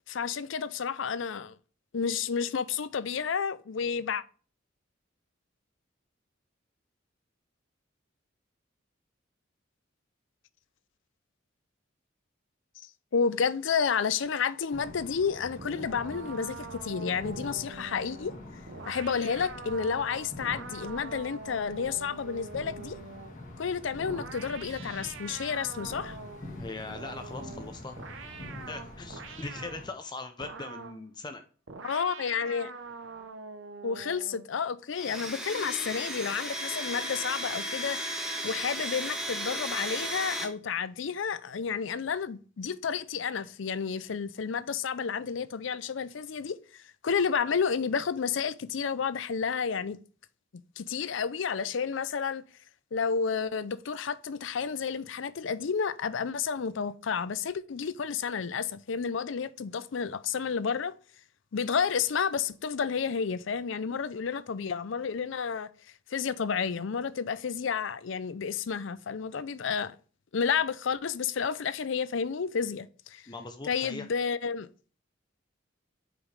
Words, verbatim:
فعشان كده بصراحة انا مش مش مبسوطة بيها. وبعد وبجد علشان اعدي المادة دي انا كل اللي بعمله اني بذاكر كتير. يعني دي نصيحة حقيقي احب اقولها لك، ان لو عايز تعدي المادة اللي انت اللي هي صعبة بالنسبة لك دي، كل اللي تعمله انك تدرب ايدك على الرسم. مش هي رسم صح؟ هي لا، انا خلاص خلصتها. دي كانت اصعب ماده من سنه. اه يعني وخلصت. اه اوكي، انا بتكلم على السنة دي. لو عندك مثلا مادة صعبة او كده وحابب انك تتدرب عليها او تعديها، يعني انا لا دي طريقتي انا في يعني في ال- في المادة الصعبة اللي عندي اللي هي طبيعة اللي شبه الفيزياء دي. كل اللي بعمله اني باخد مسائل كتيرة وبقعد احلها يعني كتير قوي، علشان مثلا لو الدكتور حط امتحان زي الامتحانات القديمة ابقى مثلا متوقعة. بس هي بتجيلي كل سنة للاسف، هي من المواد اللي هي بتضاف من الاقسام اللي بره، بيتغير اسمها بس بتفضل هي هي. فاهم يعني؟ مرة يقول لنا طبيعة، مرة يقول لنا فيزياء طبيعية، مرة تبقى فيزياء يعني باسمها. فالموضوع بيبقى ملعبك خالص، بس في الأول في الآخر هي فاهمني فيزياء. ما مظبوط طيب حقيقه. آم،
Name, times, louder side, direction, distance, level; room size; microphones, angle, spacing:
voice 1, 0.1-1.5 1.9-4.2 13.1-18.3 18.9-23.0 23.6-26.2 31.8-32.7 33.8-38.0 38.4-50.0 50.8-52.4 52.9-61.0 61.5-65.7 66.1-70.0 70.3-73.2 73.6-74.7, left 6 dB, 70° left, 0.5 m, -31 dB
sound 1, 14.7-29.9, left 1 dB, 40° left, 1.6 m, -45 dB
sound 2, 15.6-23.4 24.0-26.5 26.9-29.8 30.4-31.0 31.7-34.5, right 4 dB, 70° right, 0.8 m, -44 dB
voice 2, 26.6-27.9 28.6-31.4 73.3-74.1, left 3 dB, 20° left, 0.5 m, -40 dB
Domestic sounds home sounds, 34.9-40.4, right 1 dB, 5° right, 1.5 m, -35 dB
8.6 x 5.1 x 3.2 m
head